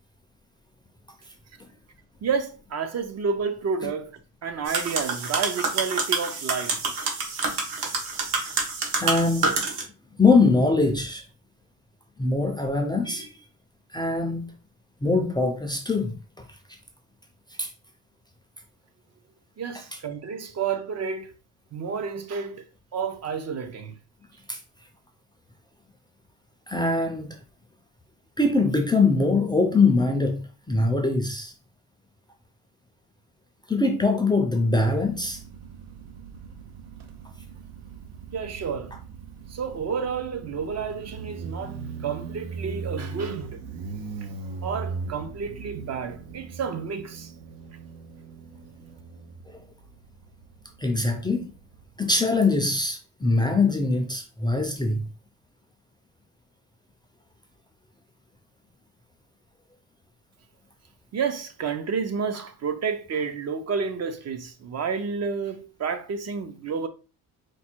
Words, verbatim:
Yes, access global product and ideas, rise equality of life. And more knowledge, more awareness, and more progress too. Yes, countries cooperate more instead of isolating. And people become more open minded nowadays. Could we talk about the balance? Yeah, sure. So overall, globalization is not completely a good or completely bad. It's a mix. Exactly. The challenge is managing it wisely. Yes, countries must protect their local industries while uh, practicing global.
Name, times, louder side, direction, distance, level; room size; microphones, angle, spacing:
voice 1, 2.2-6.8 19.6-21.3 21.7-22.7 22.9-24.0 38.3-38.9 39.5-43.6 44.6-47.3 61.1-66.9, right 6 dB, 40° right, 0.5 m, -30 dB
sound 1, 4.7-9.8, right 4 dB, 75° right, 1.3 m, -27 dB
voice 2, 9.0-9.6 10.2-11.2 12.2-13.3 13.9-14.4 15.0-16.1 17.6-17.7 24.5-24.6 26.7-27.4 28.4-31.5 33.7-35.4 49.5-49.6 50.8-51.5 52.0-55.1, left 3 dB, 10° left, 0.4 m, -22 dB
Motorcycle, 34.7-51.9, right 5 dB, 90° right, 0.8 m, -39 dB
4.5 x 2.2 x 4.3 m
cardioid pair, 150°, 39 cm